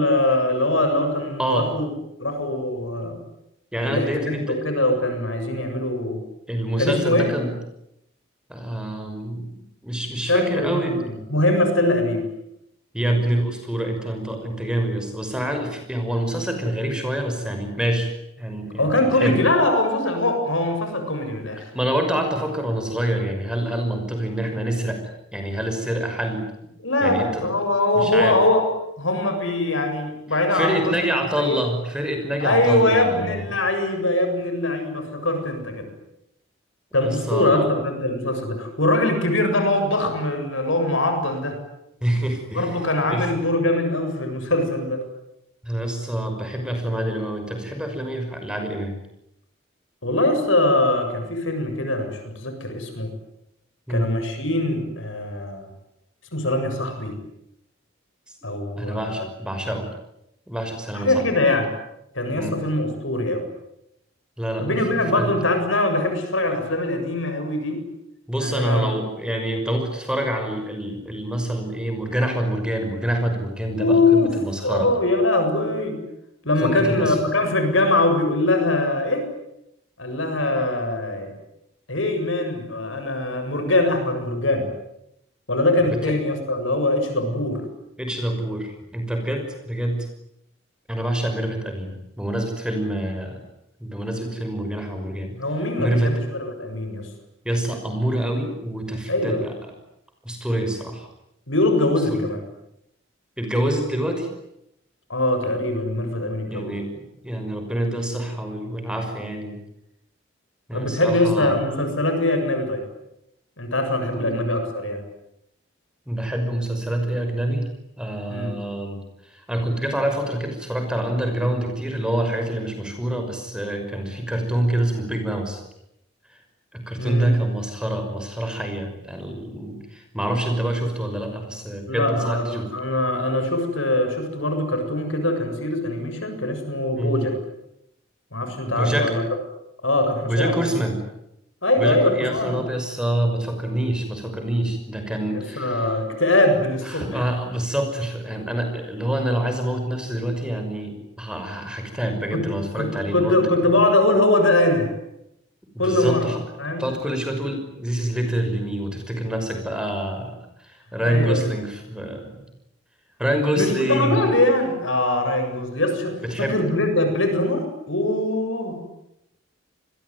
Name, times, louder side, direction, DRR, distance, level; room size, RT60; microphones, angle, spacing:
voice 1, 0.0-1.9 2.2-3.2 3.9-6.2 6.8-7.3 10.3-12.3 18.8-21.7 26.8-28.6 29.0-30.9 31.4-31.6 32.4-35.9 36.9-41.6 42.5-45.0 50.0-53.1 53.9-55.7 56.3-57.2 58.4-59.3 60.9-61.7 62.1-63.5 64.6-67.8 68.4-69.0 73.8-74.4 74.6-76.0 76.4-79.2 80.0-81.3 81.9-84.7 85.5-87.6 95.4-97.1 99.1-99.4 101.5-102.4 105.1-106.8 110.7-112.8 113.6-115.0 118.3-118.6 127.0-127.4 131.9-137.3 138.3-139.2 139.8-140.6 141.6-142.6 145.3-147.2 152.3-152.5 152.7-154.9 155.8-156.8 161.0-161.5 163.5-168.8, left 2 dB, 80° left, 6 dB, 7.6 m, -22 dB
voice 2, 1.4-1.7 3.7-4.6 6.5-7.5 8.5-9.5 9.8-10.9 12.9-18.1 18.4-19.4 21.6-25.0 25.3-26.4 27.0-27.4 27.9-28.4 30.5-33.5 37.0-37.7 42.0-42.8 43.1-43.3 45.6-49.0 53.9-54.2 58.4-59.9 60.5-61.2 62.4-62.6 64.4-65.3 68.3-74.9 76.6-77.2 86.0-86.1 87.2-87.3 88.0-90.1 90.9-93.4 93.8-95.4 95.8-96.2 97.4-99.7 100.2-101.1 102.1-102.2 103.4-104.3 106.5-109.6 110.7-111.6 114.1-114.4 116.1-117.7 118.0-119.0 119.2-125.6 126.7-132.7 137.0-137.2 138.6-139.2 140.2-141.0 141.8-146.0 146.8-153.4 155.8-156.4 156.8-162.4 163.2-164.2 166.2-166.5, right 1 dB, 5° right, 4 dB, 5.9 m, -26 dB
28.5 x 21.5 x 9.7 m, 0.81 s
head